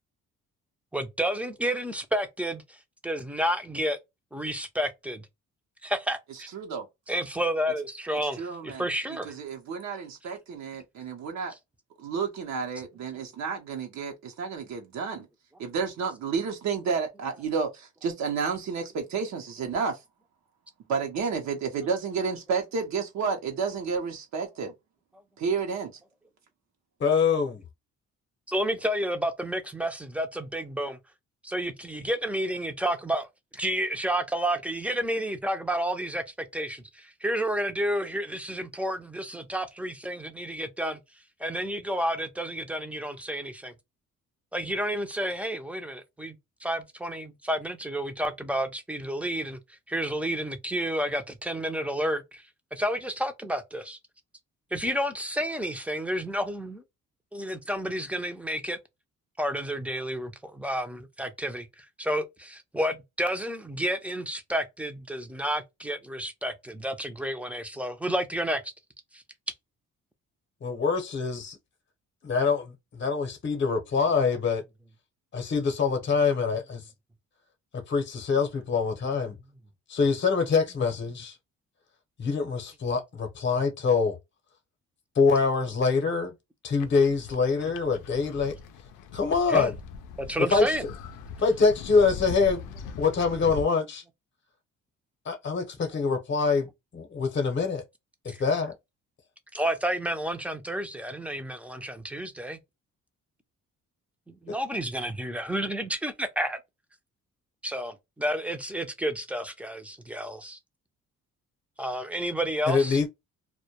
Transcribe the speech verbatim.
What doesn't get inspected does not get respected. It's true though. Hey, Flo, that it's, is strong. It's true, man. For sure. Because if we're not inspecting it and if we're not looking at it, then it's not gonna get it's not gonna get done. If there's not, the leaders think that uh, you know, just announcing expectations is enough. But again, if it if it doesn't get inspected, guess what? It doesn't get respected. Period. End. Boom. So let me tell you about the mixed message. That's a big boom. So you you get in a meeting, you talk about gee, shakalaka. You get in a meeting, you talk about all these expectations. Here's what we're going to do. Here, this is important. This is the top three things that need to get done. And then you go out, it doesn't get done, and you don't say anything. Like you don't even say, hey, wait a minute. We five twenty-five minutes ago, we talked about speed of the lead, and here's the lead in the queue. I got the ten minute alert. I thought we just talked about this. If you don't say anything, there's no way that somebody's going to make it part of their daily report um, activity. So what doesn't get inspected does not get respected. That's a great one, A Flo. Who'd like to go next? Well, worse is not, not only speed to reply, but I see this all the time, and I, I, I preach to salespeople all the time. So you send them a text message, you didn't respl- reply till four hours later, two days later, a day late. Come on. Yeah, that's what if I'm I, saying. If I text you and I say, hey, what time are we going to lunch? I, I'm expecting a reply within a minute, if that. Oh, I thought you meant lunch on Thursday. I didn't know you meant lunch on Tuesday. Nobody's going to do that. Who's going to do that? So that it's it's good stuff, guys, gals. Um, anybody else? And it, need,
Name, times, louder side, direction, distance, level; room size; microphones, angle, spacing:
voice 1, 0.9-4.0 4.3-5.3 5.8-6.5 7.1-9.3 28.5-31.0 31.4-33.3 33.5-36.2 36.5-41.0 41.4-43.7 44.5-52.4 52.7-54.0 54.7-56.8 57.3-58.8 59.4-68.7 69.1-69.2 89.5-89.7 90.2-90.8 98.3-98.4 99.5-102.6 104.3-106.6 107.6-110.6 111.8-113.0, equal, 5° right, 0.5 m, -30 dB
voice 2, 6.5-6.9 8.4-8.8 9.2-11.5 12.0-15.3 15.6-20.0 20.9-24.7 25.4-25.9, right 5 dB, 65° right, 0.6 m, -31 dB
voice 3, 27.0-27.6 70.6-71.6 72.2-74.6 75.3-76.8 77.9-79.4 79.9-81.3 82.2-84.2 85.2-86.3 86.6-88.6 89.1-89.7 90.4-90.7 91.4-92.6 93.0-94.0 95.3-97.8 98.4-98.7 112.7-113.1, left 5 dB, 40° left, 0.7 m, -25 dB
sound 1, 86.8-93.6, left 5 dB, 80° left, 0.5 m, -41 dB
2.1 x 2.1 x 2.7 m
cardioid pair, 90°, 30 cm